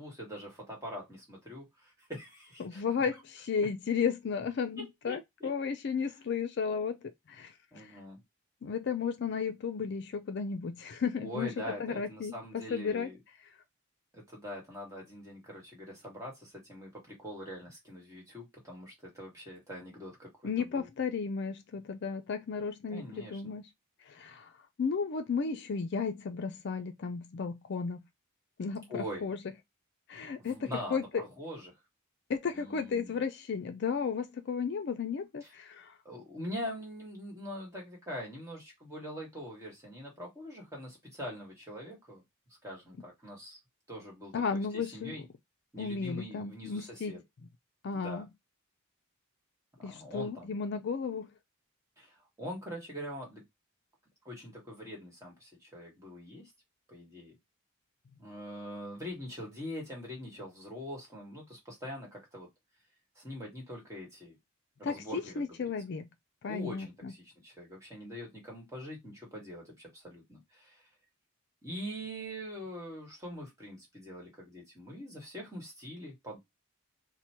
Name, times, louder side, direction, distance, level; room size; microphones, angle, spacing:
voice 1, 0.0-2.8 3.1-3.2 4.8-5.5 7.7-8.2 11.2-13.2 14.1-20.9 22.9-23.6 28.9-29.3 30.4-31.8 32.5-33.2 35.4-35.5 36.0-42.2 42.6-43.6 43.9-45.2 45.7-47.2 47.9-48.2 49.8-50.5 52.0-53.4 54.2-56.5 56.9-57.4 58.2-62.5 63.1-64.4 64.8-65.7 66.5-70.9 71.6-76.4, equal, 15° right, 1.4 m, -43 dB
voice 2, 2.6-7.9 8.6-11.5 11.8-12.3 12.7-13.1 20.4-23.6 24.1-24.5 24.8-28.0 28.6-28.9 29.2-29.4 30.1-31.0 32.3-35.9 44.3-45.2 45.8-47.1 47.8-48.3 49.8-51.3 64.8-66.0 66.4-67.1, left 5 dB, 50° left, 0.4 m, -34 dB
3.0 x 2.2 x 4.2 m
head